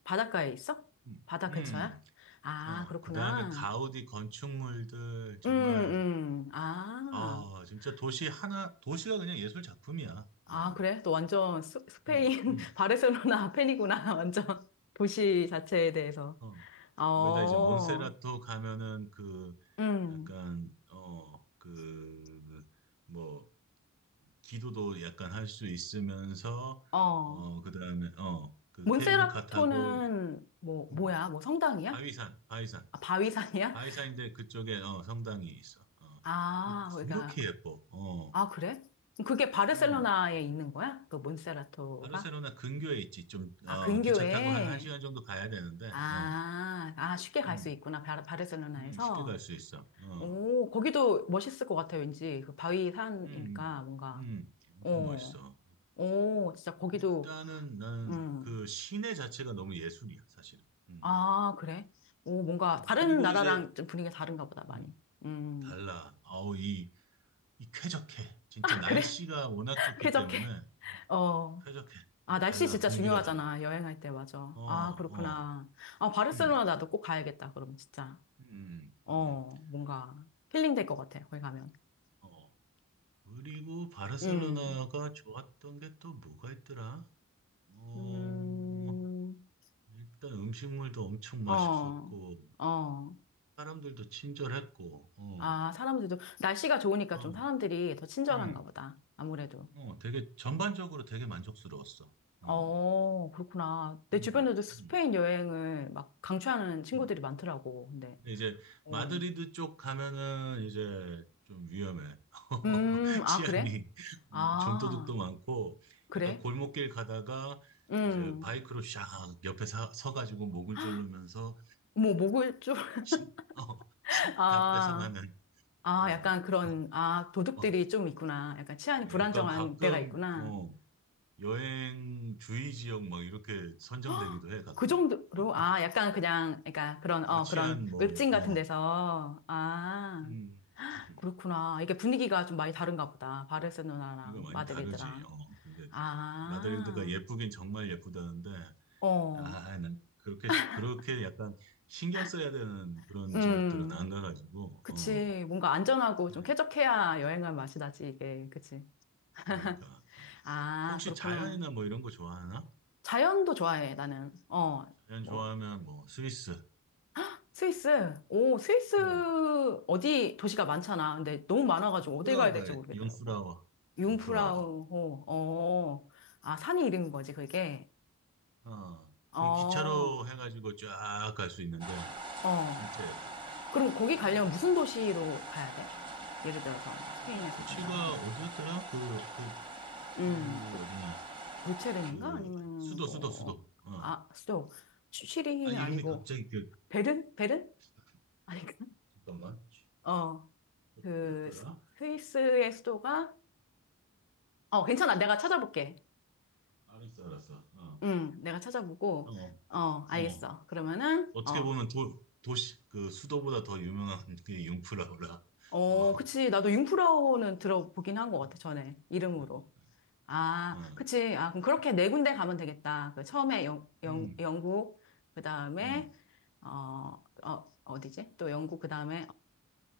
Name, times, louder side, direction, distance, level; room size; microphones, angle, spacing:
voice 1, 0.1-0.8 1.3-1.9 2.4-3.7 5.4-7.4 10.5-14.7 15.0-18.1 19.8-20.3 26.9-27.4 28.9-32.0 33.0-34.0 36.2-37.3 38.3-38.9 39.2-42.3 43.7-44.8 45.9-49.4 50.2-54.3 54.8-55.3 56.0-57.3 58.1-58.6 61.0-61.9 62.3-63.7 63.9-64.9 65.2-65.8 68.6-69.2 69.8-70.5 70.8-71.6 72.3-78.2 79.1-80.2 80.5-81.7 84.2-84.7 87.9-89.4 91.5-92.2 92.6-93.2 95.4-99.7 102.4-108.2 108.9-109.2 112.6-113.7 114.3-115.1 116.1-116.4 117.9-118.5 120.8-121.0 122.0-123.3 124.0-125.1 125.8-130.6 134.1-134.4 134.8-140.4 140.8-145.3 145.9-147.2 149.0-149.6 150.5-150.8 152.1-152.3 153.3-154.0 154.8-158.9 159.4-159.8 160.1-161.6 163.0-164.9 165.2-165.4 167.2-172.8 174.0-176.0 176.4-177.8 179.3-180.1 182.4-182.9 183.7-185.9 186.4-188.0 190.2-190.8 191.6-193.0 193.4-193.5 194.0-194.8 195.1-196.2 196.9-197.7 198.5-198.9 200.0-200.5 201.0-201.6 202.0-203.3 204.7-206.0 208.0-209.3 209.7-211.7 215.7-219.7 220.3-224.9 225.4-226.1 226.6-229.3, left 6 dB, 60° left, 0.4 m, -32 dB
voice 2, 1.5-2.0 2.7-5.9 7.1-10.8 12.1-12.7 16.4-16.7 17.2-19.5 20.1-22.6 23.1-23.5 24.4-26.8 27.3-28.5 28.8-30.0 30.9-31.1 31.9-32.9 33.7-36.2 36.7-38.3 39.7-40.0 42.0-46.4 47.5-47.7 48.7-50.4 53.2-53.8 54.1-55.5 56.9-60.6 60.9-61.1 63.0-63.6 64.7-64.9 65.6-66.9 67.6-71.0 71.7-72.0 72.5-73.4 74.6-75.4 76.3-76.5 78.4-79.3 82.2-82.5 83.3-87.0 87.7-89.0 89.9-92.5 93.6-95.6 97.2-97.4 98.3-98.6 99.7-102.1 102.4-102.7 104.1-104.4 104.8-104.9 106.9-107.1 108.2-117.7 118.0-121.6 123.1-123.2 123.6-123.8 124.1-124.2 124.5-125.3 126.0-126.4 127.6-127.7 129.0-130.8 131.4-134.9 135.5-135.6 137.3-138.6 140.2-140.6 141.0-141.2 144.2-145.9 146.4-148.7 149.3-150.0 150.2-155.3 159.5-160.3 160.9-162.6 165.1-166.6 169.0-169.2 172.0-173.6 174.0-174.6 178.6-179.1 179.4-182.1 182.8-183.3 184.2-184.5 187.2-189.5 190.2-191.2 192.1-192.5 192.8-194.1 195.6-196.7 199.3-199.8 201.2-201.8 206.9-208.0 209.2-209.5 210.1-210.5 211.3-212.1 212.4-216.2 218.4-218.6 219.5-219.6 220.7-221.0 224.1-224.4 225.8-226.1, right 4 dB, 75° right, 0.7 m, -40 dB
Rain - heavy getting lighter, 181.8-192.1, right 2 dB, 25° right, 1.1 m, -43 dB
7.9 x 6.9 x 5.1 m
head